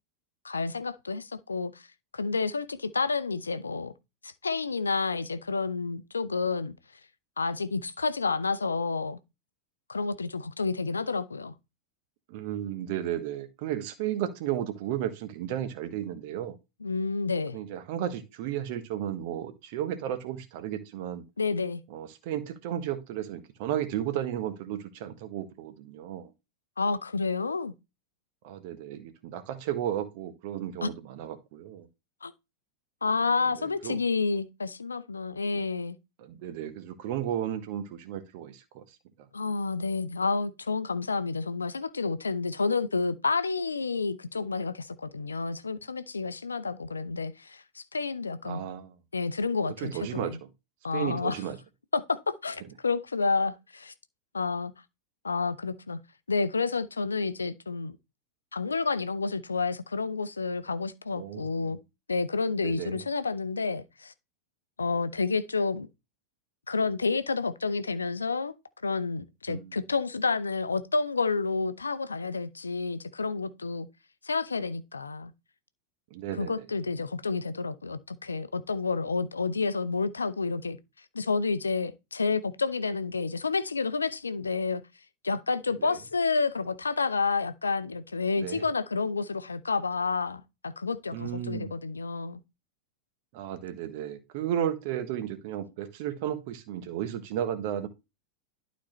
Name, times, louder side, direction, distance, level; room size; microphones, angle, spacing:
voice 1, 0.4-1.9 2.1-3.9 4.2-6.8 7.4-9.2 9.9-11.5 16.8-17.6 21.4-21.8 26.8-27.7 30.8-30.9 32.2-32.3 33.0-36.0 39.3-48.6 49.1-50.4 50.8-51.4 51.9-53.9 54.3-54.7 55.2-56.0 56.3-58.0 58.5-61.8 62.1-64.1 64.8-65.9 66.7-68.5 68.8-73.9 74.2-75.3 76.4-80.8 81.1-84.8 85.2-92.4, left 4 dB, 75° left, 0.5 m, -30 dB
voice 2, 12.3-16.6 17.5-21.2 21.9-26.3 28.4-31.9 33.6-34.0 36.2-38.8 48.5-48.9 49.8-50.4 50.9-51.6 61.1-61.8 62.6-63.0 69.5-69.8 76.1-76.5 85.8-86.0 88.4-88.6 91.1-91.7 93.3-97.9, right 10 dB, 50° right, 1.2 m, -34 dB
11.5 x 4.2 x 3.1 m
figure-of-eight pair, 90°, 0 cm